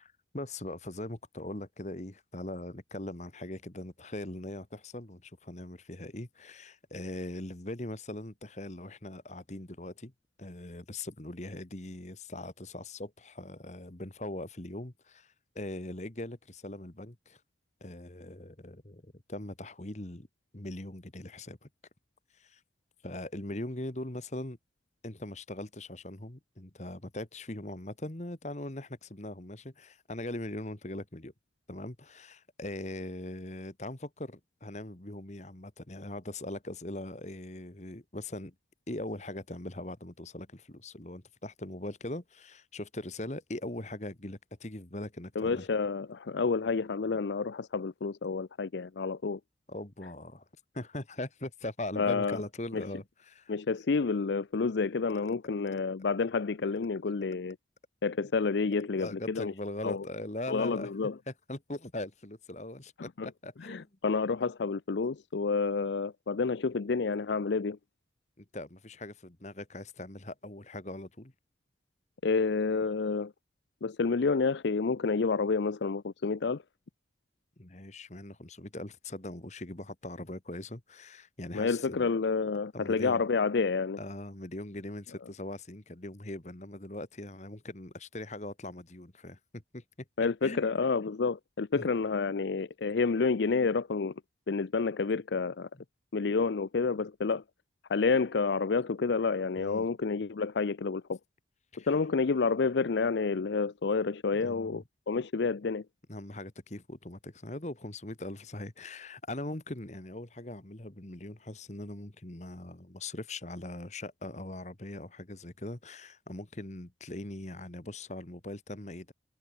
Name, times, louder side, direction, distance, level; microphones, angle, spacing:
voice 1, 0.0-10.1 10.4-17.4 17.8-20.3 20.5-21.7 22.3-22.6 23.0-24.6 25.0-31.3 31.7-38.5 38.9-45.6 49.7-50.4 50.7-53.5 55.1-55.3 59.0-60.9 61.3-63.9 68.4-71.3 77.6-82.0 82.7-83.3 84.0-89.8 90.4-90.7 91.7-91.8 99.6-99.9 101.7-101.9 104.4-104.8 106.1-119.1, left 1 dB, 40° left, 1.7 m, -41 dB
voice 2, 45.4-49.4 52.0-52.4 52.7-52.8 53.5-57.6 58.0-59.5 59.8-60.0 60.5-61.1 63.0-63.3 63.6-67.8 72.2-73.3 73.8-76.6 81.5-84.0 90.2-94.2 94.5-95.7 96.1-97.4 97.9-101.2 101.9-105.8, left 4 dB, 80° left, 0.5 m, -29 dB
head